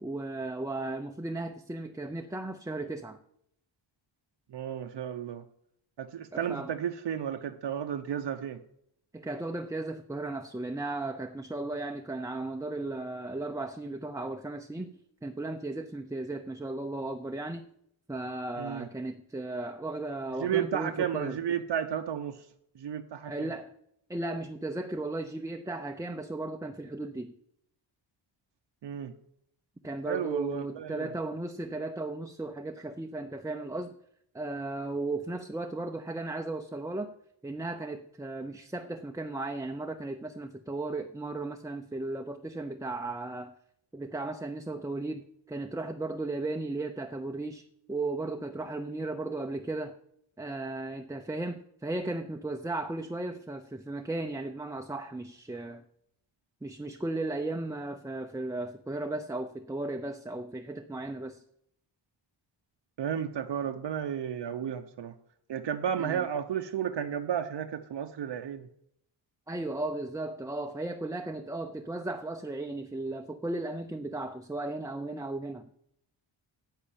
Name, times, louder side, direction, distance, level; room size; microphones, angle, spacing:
voice 1, 0.0-3.2 6.3-6.7 9.1-17.7 18.1-21.4 23.3-23.7 24.1-27.3 29.8-34.0 34.3-37.1 37.4-43.5 43.9-45.2 45.5-47.6 47.9-49.9 50.4-55.8 56.6-61.4 66.0-66.3 69.5-75.7, right 2 dB, 5° right, 0.6 m, -35 dB
voice 2, 4.5-5.4 6.0-8.6 18.6-18.9 20.4-22.5 22.7-23.5 28.8-29.1 30.1-31.1 63.0-65.1 65.5-68.7, right 9 dB, 60° right, 0.8 m, -33 dB
10.5 x 8.3 x 8.6 m
wide cardioid pair, 105°, 48 cm